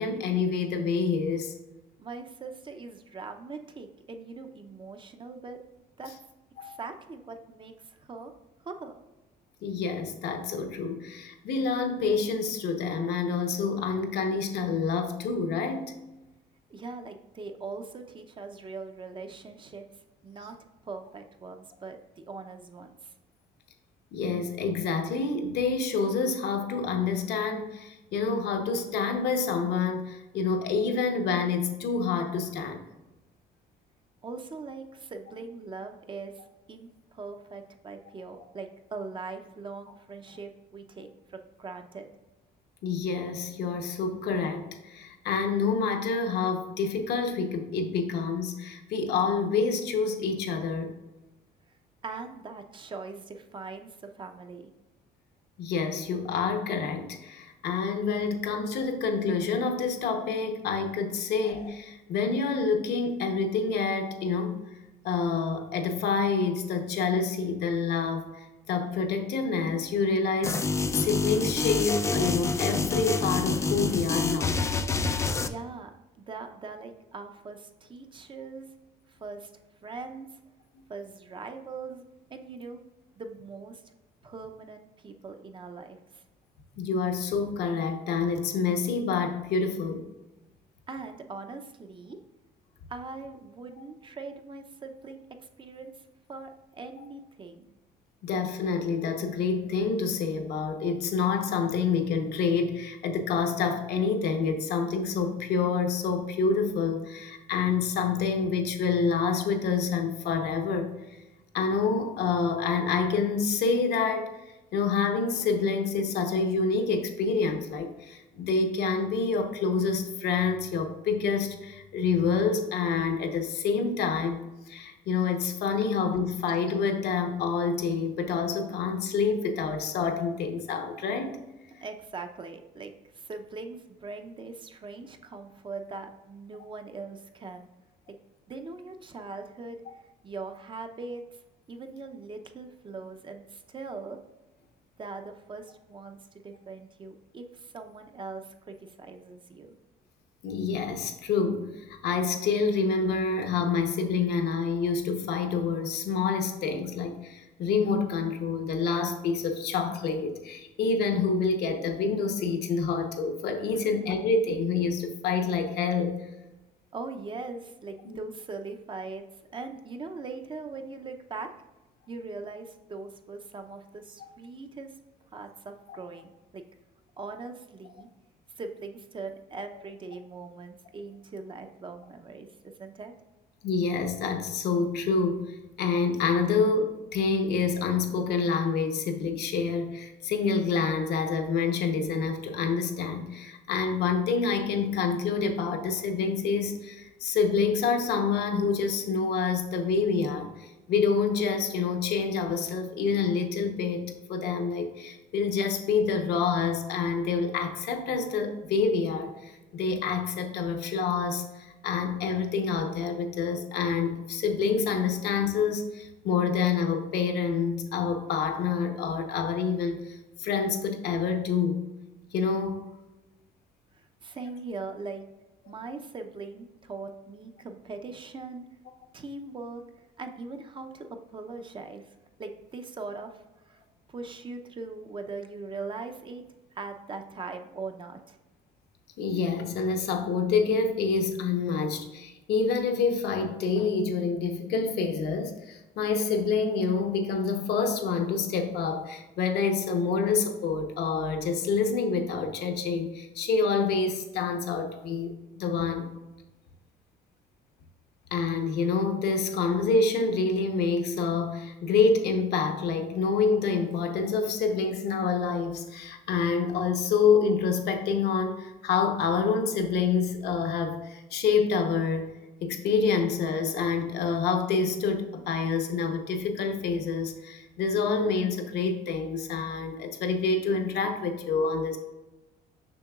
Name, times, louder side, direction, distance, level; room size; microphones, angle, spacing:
voice 1, 0.0-1.6 6.6-6.8 9.6-15.9 24.1-32.8 42.8-51.0 55.6-64.6 65.0-74.6 86.8-90.1 98.2-110.9 111.5-114.3 114.7-131.4 150.4-166.2 168.0-168.2 183.6-221.8 222.3-222.9 239.2-256.1 258.3-272.3 272.6-282.0, left 5 dB, 75° left, 0.9 m, -27 dB
voice 2, 2.0-5.6 6.0-6.1 6.6-8.3 8.6-9.0 16.7-19.8 20.2-20.6 20.8-23.1 34.2-36.4 36.7-42.1 52.0-54.7 75.4-78.7 79.1-79.5 79.8-80.3 80.9-82.0 82.3-82.8 83.2-83.8 84.2-86.2 90.9-92.2 92.9-95.9 96.3-97.6 131.8-137.7 138.1-138.2 138.5-141.4 141.7-144.2 145.0-149.7 163.7-163.9 166.9-171.5 172.1-174.9 175.3-176.6 177.2-178.1 178.6-182.5 182.8-183.1 223.9-225.2 225.7-228.7 229.1-232.1 232.4-233.8 234.1-236.4 236.7-238.4, right 4 dB, 30° right, 0.6 m, -41 dB
sound 1, 70.4-75.5, left 3 dB, 15° left, 0.3 m, -27 dB
6.9 x 5.7 x 2.4 m
cardioid pair, 110°, 17 cm